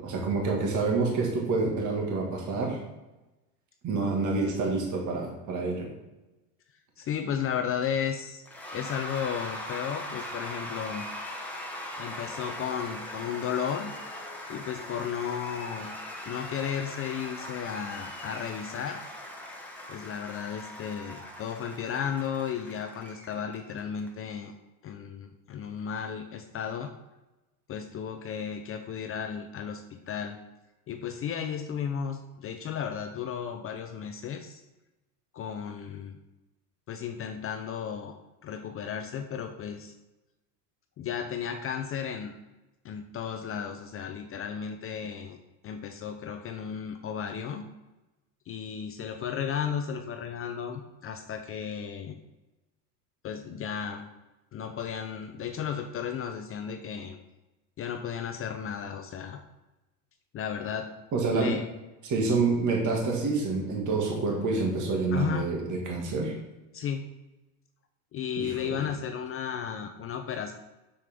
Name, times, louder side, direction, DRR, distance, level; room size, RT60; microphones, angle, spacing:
voice 1, 0.0-2.8 3.8-5.9 61.1-61.5 62.0-66.4 68.4-68.5, right 3 dB, 35° right, -1 dB, 1.9 m, -27 dB
voice 2, 7.0-8.4 8.7-11.1 12.0-13.9 14.5-15.9 16.3-19.0 19.9-24.5 24.8-26.9 27.7-30.4 30.9-34.6 35.3-36.2 36.9-38.2 38.4-39.9 41.0-42.4 42.8-45.4 45.6-47.7 48.5-52.2 53.2-54.1 54.5-57.2 57.8-59.4 60.3-60.9 61.3-61.6 65.1-65.5 66.7-67.0 68.1-70.5, left 8 dB, 30° left, 6 dB, 0.5 m, -34 dB
Cheering / Applause / Crowd, 8.5-24.1, left 1 dB, 5° left, 1.3 m, -40 dB
6.9 x 6.5 x 3.5 m, 1.0 s
supercardioid pair, 115°, 49 cm